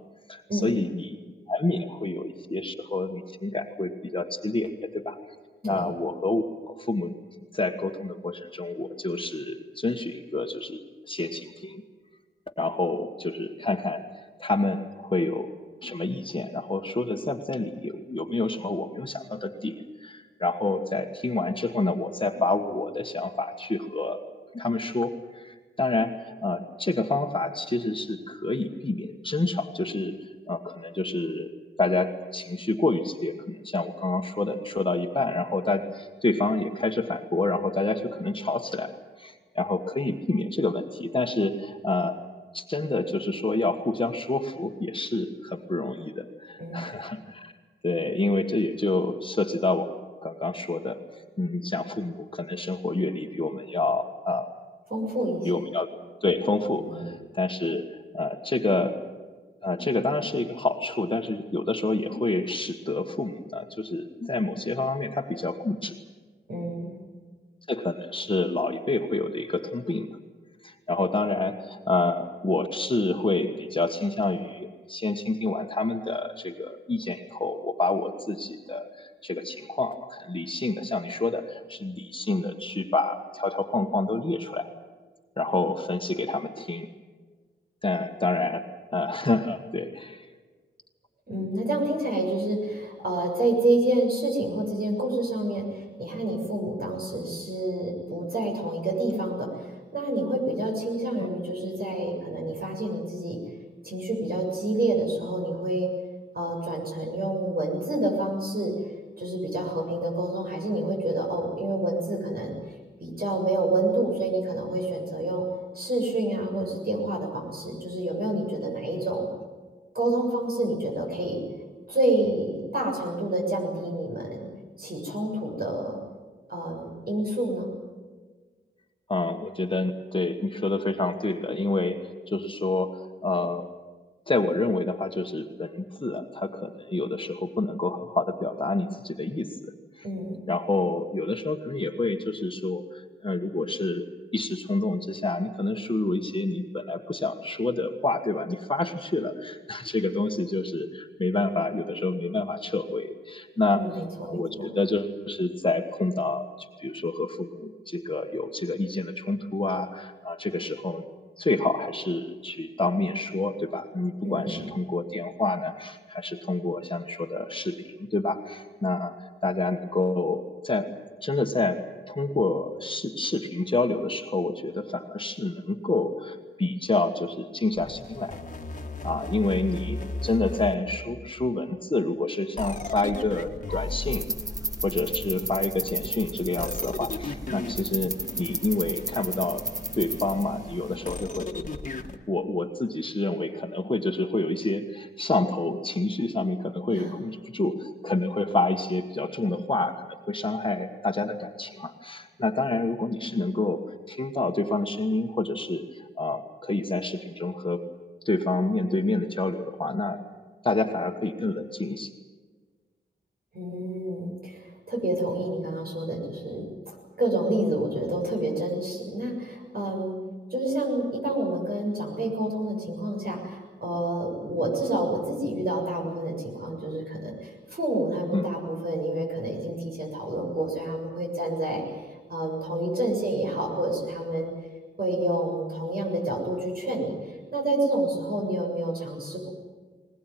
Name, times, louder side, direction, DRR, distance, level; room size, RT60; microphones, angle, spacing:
voice 1, 0.3-1.2 1.5-5.2 5.6-7.1 7.5-11.8 12.6-15.5 15.8-19.7 20.0-24.2 24.5-31.5 31.8-42.2 42.5-47.5 47.8-49.9 50.2-51.0 51.4-54.5 55.4-55.9 56.2-59.0 59.6-66.0 67.7-70.1 70.6-84.7 85.4-86.9 87.8-90.3 129.1-133.6 134.3-140.0 140.5-144.1 144.3-153.8 154.2-161.1 161.4-170.9 171.2-178.4 179.0-184.2 184.8-189.6 189.9-191.7 192.3-207.8 208.2-210.2 210.6-212.1 228.3-228.5, left 2 dB, 30° left, 5 dB, 1.5 m, -28 dB
voice 2, 54.9-55.6 56.7-57.1 66.5-66.9 91.3-103.4 103.8-105.9 106.3-108.7 109.2-112.5 113.0-115.4 115.7-119.3 119.9-121.4 121.9-124.5 124.8-126.0 126.5-127.7 140.0-140.4 153.7-154.7 164.2-164.7 196.9-197.1 213.5-220.1 220.5-234.5 235.0-239.5, right 1 dB, 55° right, 1 dB, 7.2 m, -28 dB
sound 1, 177.7-181.5 182.6-185.6 186.6-192.2, left 3 dB, 45° left, 1.6 m, -37 dB
sound 2, 183.7-191.0, right 1 dB, 20° right, 1.5 m, -34 dB
20.5 x 20.5 x 9.3 m, 1.4 s
wide cardioid pair, 115°, 18 cm